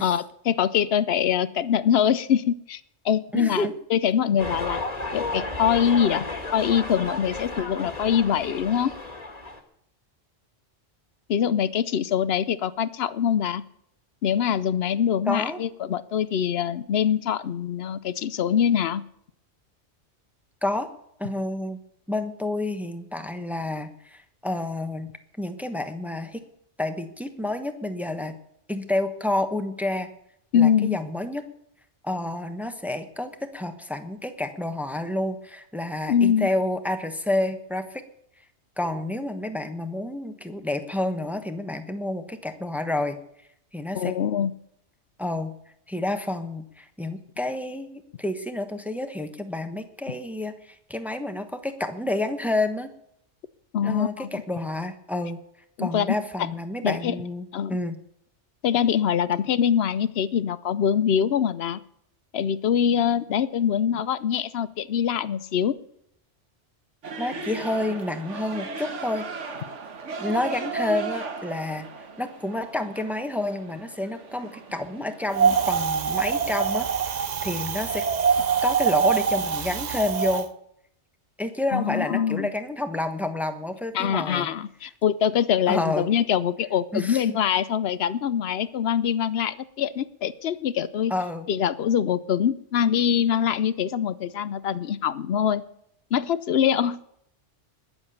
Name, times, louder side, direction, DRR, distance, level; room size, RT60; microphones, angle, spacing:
voice 1, 0.0-4.8 5.1-8.9 11.3-13.6 14.2-19.0 30.5-31.0 36.1-36.5 43.9-44.5 53.7-54.4 55.8-56.1 56.8-57.1 57.5-57.8 58.6-61.8 62.3-65.7 81.7-82.5 83.9-91.1 91.5-95.6 96.1-97.0, left 8 dB, 65° left, 16 dB, 0.9 m, -24 dB
voice 2, 3.3-3.7 15.3-15.6 20.6-20.9 21.2-21.8 22.1-25.1 25.4-26.4 26.8-28.4 28.7-30.1 30.5-31.5 32.0-38.0 38.8-43.2 43.7-44.1 45.2-45.6 45.9-52.9 53.8-55.4 55.8-58.0 67.2-69.3 70.2-78.1 78.6-80.5 81.4-84.5 85.7-86.1 86.9-87.4 91.1-91.5, left 1 dB, ahead, 7 dB, 1.0 m, -29 dB
sound 1, 4.4-9.6, left 2 dB, 35° left, 1.9 m, -33 dB
sound 2, 67.0-75.8, right 3 dB, 85° right, 1.7 m, -36 dB
Wind, 75.3-80.4, right 7 dB, 45° right, 0.7 m, -24 dB
20.5 x 7.1 x 7.1 m, 0.72 s
omnidirectional pair, 1.2 m